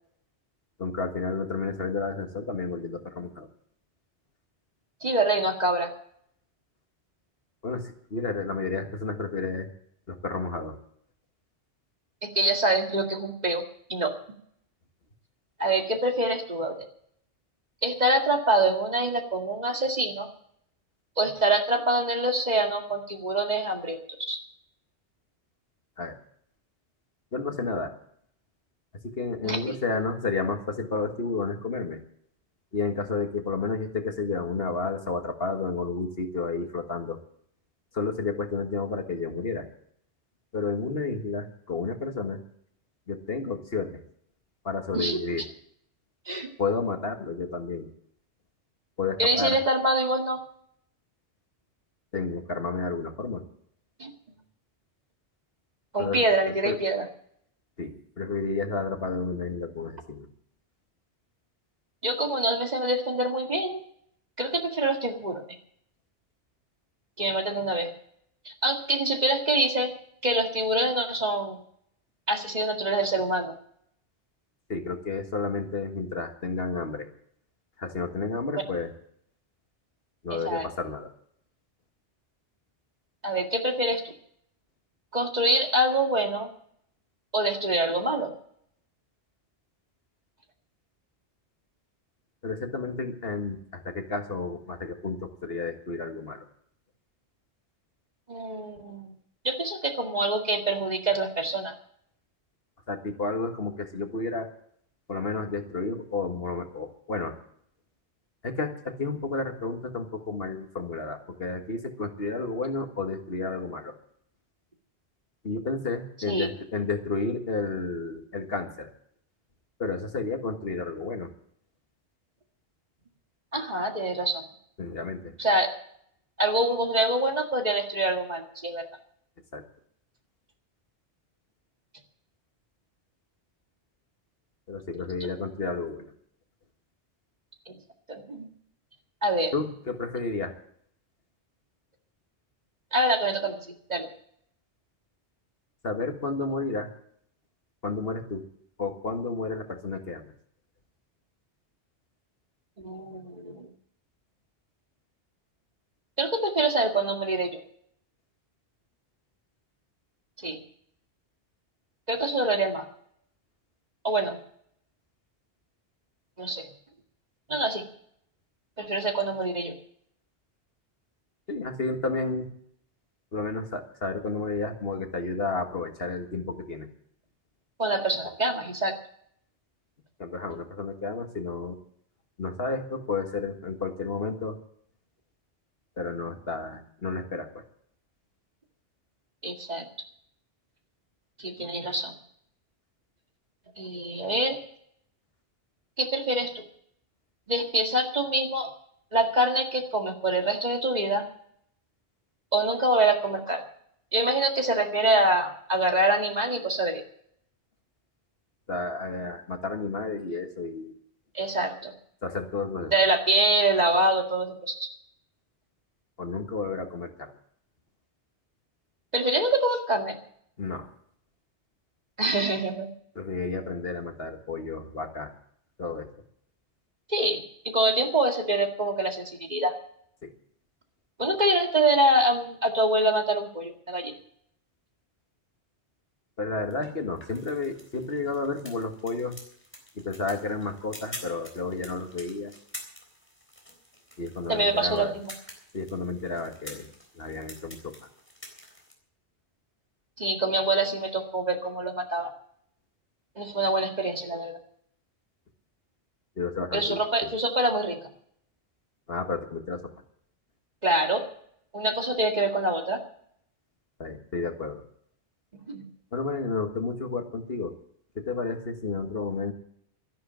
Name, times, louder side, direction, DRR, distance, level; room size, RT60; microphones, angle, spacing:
voice 1, 0.8-3.5 7.6-9.7 10.1-10.8 26.0-26.1 27.3-27.9 29.0-32.0 32.7-37.2 37.9-39.7 40.5-42.4 43.1-44.0 44.6-45.4 46.6-47.9 49.0-49.6 52.1-53.4 56.0-56.2 56.7-56.8 57.8-60.3 74.7-77.1 77.8-78.9 80.2-81.1 92.4-96.5 102.9-104.5 105.1-107.3 108.4-113.9 115.4-118.9 119.8-121.3 124.8-125.3 129.5-129.6 134.7-136.1 139.5-140.5 145.8-146.9 147.8-148.4 148.8-150.3 171.5-172.5 173.3-176.9 180.2-181.8 182.4-184.6 186.0-187.6 208.7-210.9 212.2-212.9 216.2-217.3 220.6-220.9 223.2-225.3 225.8-226.1 230.2-230.3 236.4-239.3 240.0-242.5 244.2-245.1 245.7-246.9 247.1-248.1 256.4-257.3 259.1-259.9 264.0-264.8 266.1-267.7 268.2-269.5, left 4 dB, 60° left, 5 dB, 1.9 m, -31 dB
voice 2, 5.0-5.9 12.2-13.6 13.9-14.1 15.6-16.9 17.8-20.3 21.2-24.0 24.3-24.4 29.4-29.7 44.9-45.2 46.3-46.5 49.2-50.4 54.0-54.1 55.9-57.0 62.0-63.8 64.4-65.4 67.2-67.9 68.5-69.9 70.2-71.6 72.3-73.5 80.3-80.7 83.2-84.0 85.1-86.5 87.3-88.3 98.3-99.1 99.4-101.7 116.3-116.5 123.5-124.4 125.4-125.7 126.4-128.9 137.7-137.8 138.1-138.5 139.2-139.5 142.9-143.6 143.9-144.1 152.8-153.7 156.2-157.6 160.4-160.6 162.1-162.9 164.0-164.4 166.4-166.7 167.5-167.8 168.8-169.7 177.8-178.9 189.4-189.9 191.4-192.1 193.8-194.6 196.0-196.6 197.5-198.7 199.1-201.2 202.5-203.6 204.1-207.0 211.3-211.9 212.9-214.9 219.1-220.2 222.2-222.9 227.1-229.7 231.2-234.1 244.5-245.3 250.2-252.3 253.4-254.6 256.7-258.0 260.8-261.2 261.7-263.0 265.5-265.8, right 1 dB, 40° right, 3 dB, 2.1 m, -25 dB
sound 1, 236.7-248.9, left 1 dB, 10° left, 3.6 m, -47 dB
13.0 x 11.5 x 7.4 m, 0.66 s
omnidirectional pair, 1.1 m